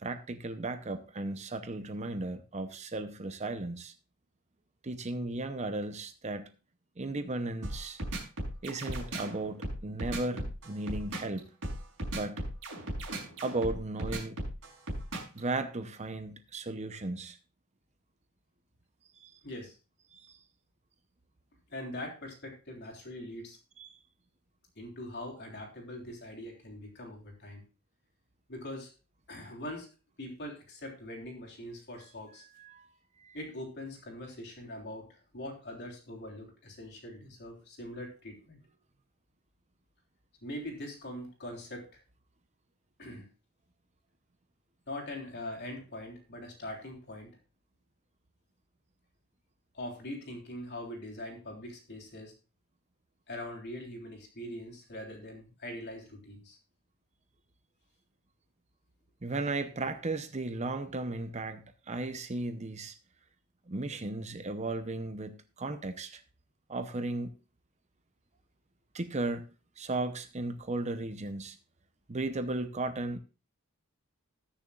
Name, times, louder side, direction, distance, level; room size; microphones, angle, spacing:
voice 1, 0.0-3.9 4.8-6.5 7.0-8.0 8.6-11.4 12.1-12.4 13.4-14.4 15.3-17.4 19.2-19.4 20.1-20.4 23.8-24.0 32.6-32.9 33.2-33.4 59.2-63.0 63.7-66.2 66.7-67.3 68.9-69.5 69.8-71.6 72.1-73.2, right 2 dB, 30° right, 0.7 m, -35 dB
sound 1, 7.6-15.4, right 1 dB, 60° right, 5.3 m, -36 dB
voice 2, 19.4-19.8 21.7-23.6 24.7-27.6 28.5-28.9 29.3-29.9 30.2-32.4 33.3-38.6 40.4-42.0 43.0-43.3 44.9-47.4 49.7-52.3 53.3-56.6, left 1 dB, 50° left, 3.4 m, -42 dB
20.0 x 6.9 x 2.4 m
head